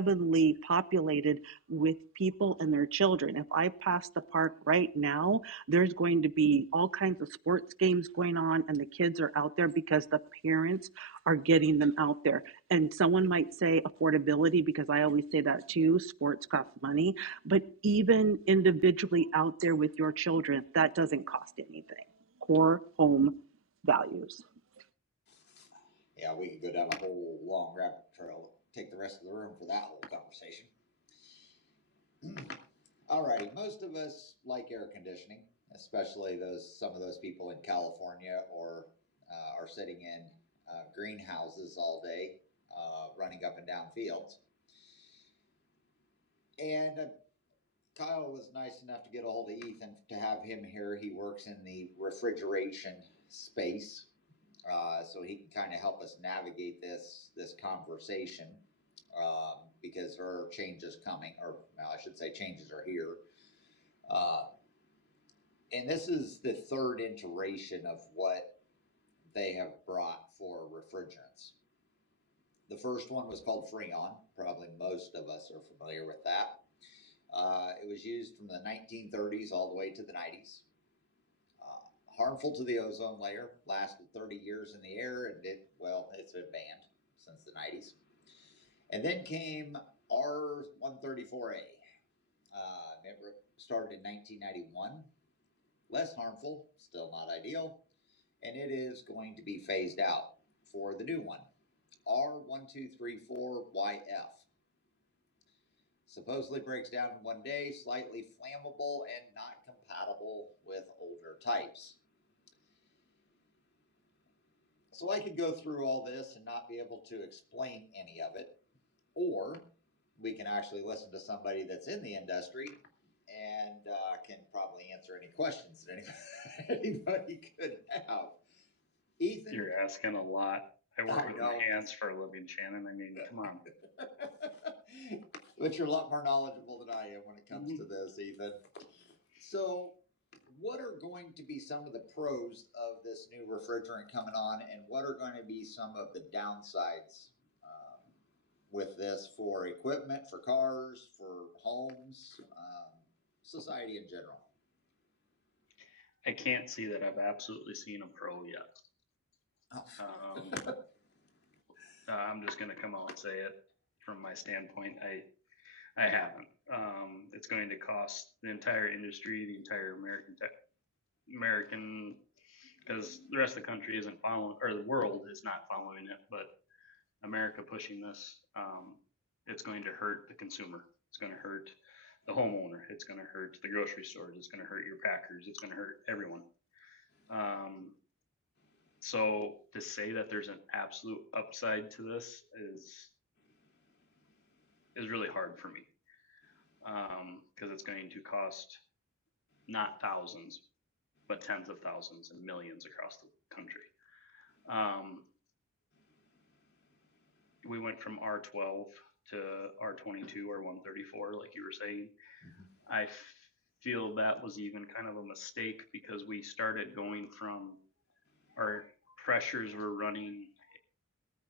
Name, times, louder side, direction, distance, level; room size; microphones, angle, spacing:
voice 1, 0.0-1.9 2.2-7.2 7.5-12.4 12.7-21.8 22.5-23.3 23.8-24.4, right 4 dB, 70° right, 0.7 m, -28 dB
voice 2, 25.5-25.9 26.2-28.5 28.7-30.7 31.2-31.5 32.2-32.6 33.1-35.4 35.7-38.8 39.3-40.3 40.7-42.3 42.7-44.2 44.7-45.2 46.6-47.1 48.0-54.0 54.6-58.6 59.1-63.5 64.0-64.4 65.7-68.4 69.3-71.5 72.7-76.5 76.8-80.6 81.6-81.8 82.1-86.8 87.3-87.9 88.3-88.6 88.9-89.8 90.1-92.0 92.5-93.3 93.6-95.0 95.9-96.6 96.9-97.7 98.4-100.2 100.7-101.4 102.1-104.3 106.1-109.5 109.9-111.9 114.9-118.4 119.2-119.6 120.2-122.7 123.3-128.3 129.2-129.7 131.1-131.6 133.1-133.3 134.0-135.2 135.4-138.6 138.9-139.1 139.4-139.9 140.5-147.3 147.6-148.0 148.7-152.9 153.4-154.4 159.7-160.0 160.3-160.7 161.8-162.0 212.4-212.5, left 2 dB, 55° left, 2.8 m, -38 dB
voice 3, 129.5-130.6 131.0-133.6 137.5-137.8 139.3-139.4 155.8-158.6 160.0-160.5 162.1-163.5 164.0-165.2 165.6-170.5 171.3-172.1 172.5-176.5 176.8-177.0 177.2-178.9 179.5-180.8 181.2-186.4 186.8-187.0 187.3-187.9 189.0-193.1 195.0-195.8 196.3-196.4 196.8-198.8 199.7-200.6 201.3-203.2 203.5-205.2 207.6-212.5 212.9-213.5 213.8-215.7 216.0-217.8 218.6-218.9 219.2-220.8, left 3 dB, 80° left, 2.1 m, -38 dB
21.5 x 14.5 x 2.5 m
head